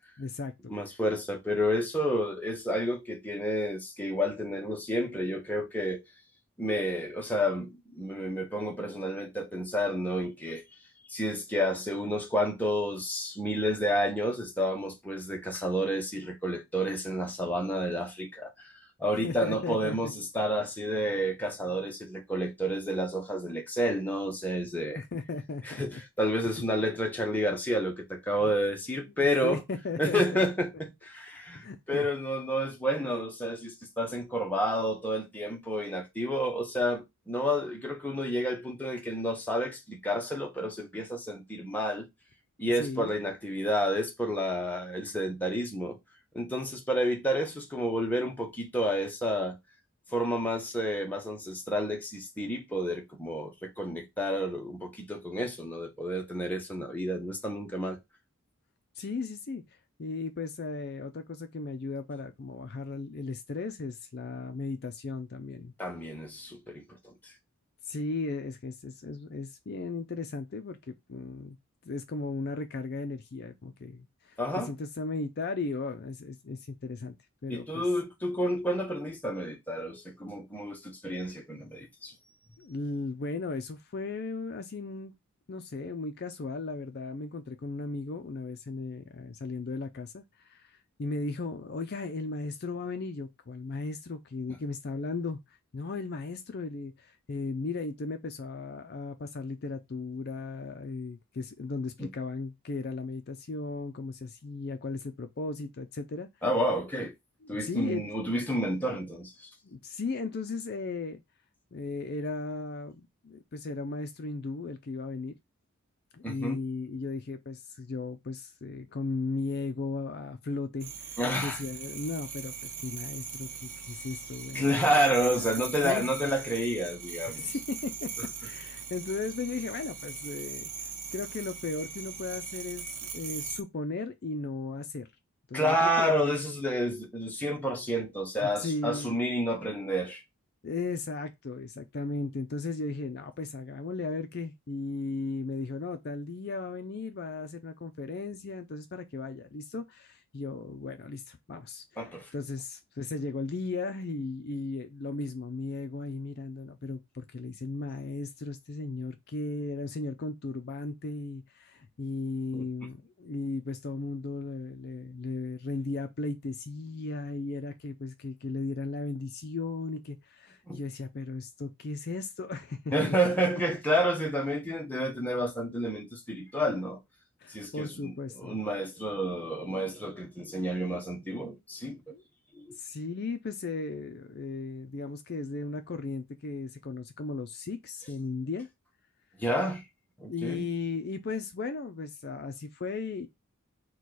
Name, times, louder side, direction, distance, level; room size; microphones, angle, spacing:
voice 1, 0.2-0.7 19.1-20.1 25.0-25.8 28.4-28.5 29.2-30.4 31.5-32.1 42.8-43.2 59.0-59.6 60.0-65.7 67.8-71.6 71.8-77.2 77.4-77.9 82.6-85.1 85.5-95.4 95.7-106.3 107.4-108.1 109.6-111.2 111.7-115.3 116.1-125.0 125.3-126.1 127.3-130.7 131.1-135.1 135.5-136.1 138.4-139.1 140.6-173.2 177.4-178.6 182.1-182.2 182.8-188.7 190.3-193.3, left 3 dB, 45° left, 0.4 m, -36 dB
voice 2, 0.7-6.0 6.6-10.6 11.1-18.7 19.0-25.0 25.6-29.6 30.0-42.1 42.6-46.0 46.3-49.6 50.1-58.0 65.8-66.8 67.2-67.3 74.4-74.7 77.5-82.1 102.0-102.1 106.4-107.1 107.5-109.5 116.2-116.6 121.2-121.6 124.5-127.5 135.5-140.2 152.0-152.3 162.5-162.7 170.7-170.8 172.9-177.0 177.5-182.2 182.6-182.8 189.4-189.8 190.2-190.7, equal, 5° left, 0.7 m, -30 dB
sound 1, 120.8-133.6, right 6 dB, 75° right, 0.7 m, -40 dB
4.2 x 2.3 x 4.6 m
head